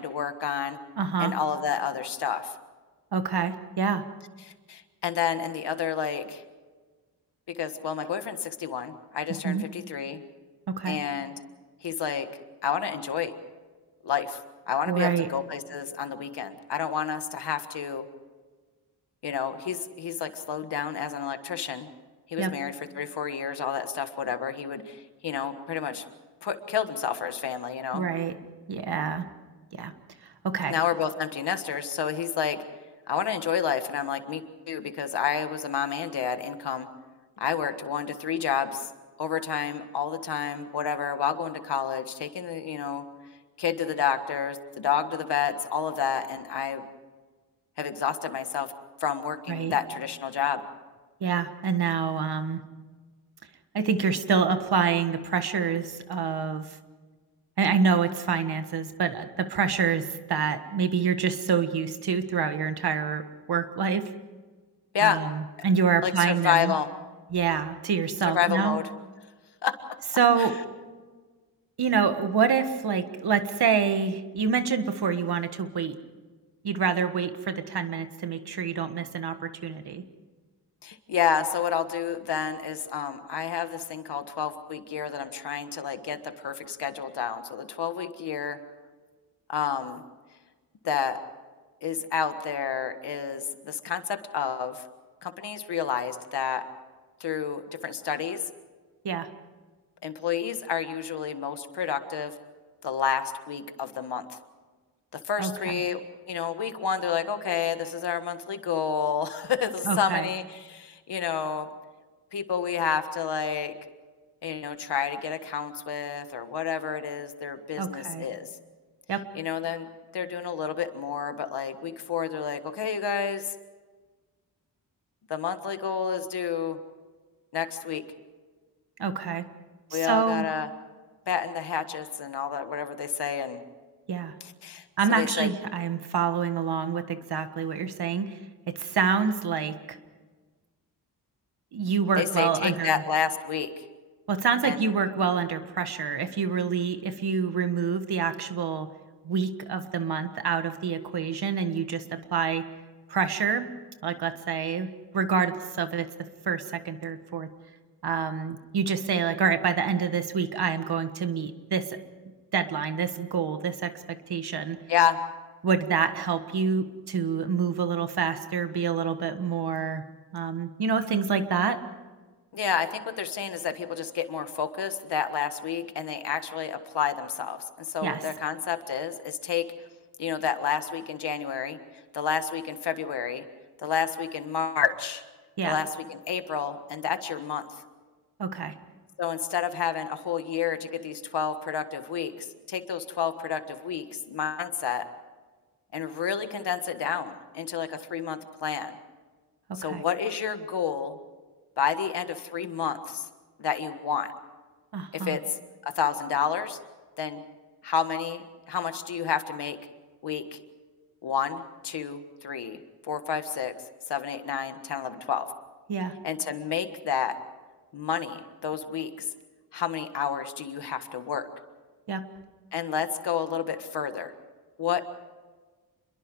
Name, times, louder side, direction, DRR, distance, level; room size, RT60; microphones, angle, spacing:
voice 1, 0.0-0.8 1.2-2.6 4.4-6.4 7.5-10.2 10.9-11.3 11.8-12.3 12.6-13.3 14.0-14.4 14.7-18.0 19.2-21.9 22.3-26.1 26.4-28.1 30.7-32.6 33.1-36.9 37.4-38.9 39.2-43.0 43.6-46.8 47.8-48.7 49.0-50.6 64.9-65.2 66.0-66.9 68.3-68.9 69.6-69.7 70.4-70.5 80.8-88.6 89.5-90.0 90.8-91.2 91.8-94.9 95.2-96.6 97.2-98.4 100.0-102.3 102.8-104.4 105.1-106.0 106.3-111.7 112.3-113.7 114.4-118.5 119.3-123.5 125.3-126.8 127.5-128.0 129.9-130.7 131.3-133.6 134.4-134.8 135.1-135.5 142.1-143.8 144.6-144.8 164.9-165.2 172.5-179.7 180.2-181.8 182.1-183.4 183.8-185.2 185.6-187.6 189.2-195.1 195.9-199.0 199.7-201.2 201.8-203.2 203.6-204.3 205.1-205.6 205.8-206.8 207.2-207.4 207.8-209.8 210.2-210.6 211.2-212.8 213.1-213.7 214.1-215.5 216.2-217.4 217.9-219.3 219.7-221.5 222.7-224.3 224.8-225.0, left 8 dB, 90° left, 9 dB, 1.6 m, -30 dB
voice 2, 1.0-1.3 3.1-4.0 9.3-9.6 10.7-11.0 14.8-15.3 22.4-22.5 27.9-28.4 28.7-29.3 29.7-29.9 30.4-30.7 49.5-49.7 51.2-52.6 53.7-56.8 57.6-64.1 65.0-66.7 67.3-68.8 70.2-70.5 71.8-76.0 76.6-80.0 99.0-99.3 105.4-105.8 109.8-110.3 117.8-118.3 119.1-119.2 129.0-129.5 129.9-130.4 134.1-134.3 135.0-138.4 138.8-140.0 141.7-143.0 144.3-148.9 149.2-152.6 153.1-153.7 154.0-156.1 156.4-157.5 158.0-162.0 162.5-164.8 165.6-170.0 170.3-171.8 178.0-178.2 185.6-185.8 188.4-188.7 199.7-200.0 204.9-205.4 215.9-216.1 222.1-222.2, right 6 dB, 75° right, 9 dB, 1.6 m, -27 dB
28.5 x 22.5 x 4.8 m, 1.4 s
wide cardioid pair, 155°, 40 cm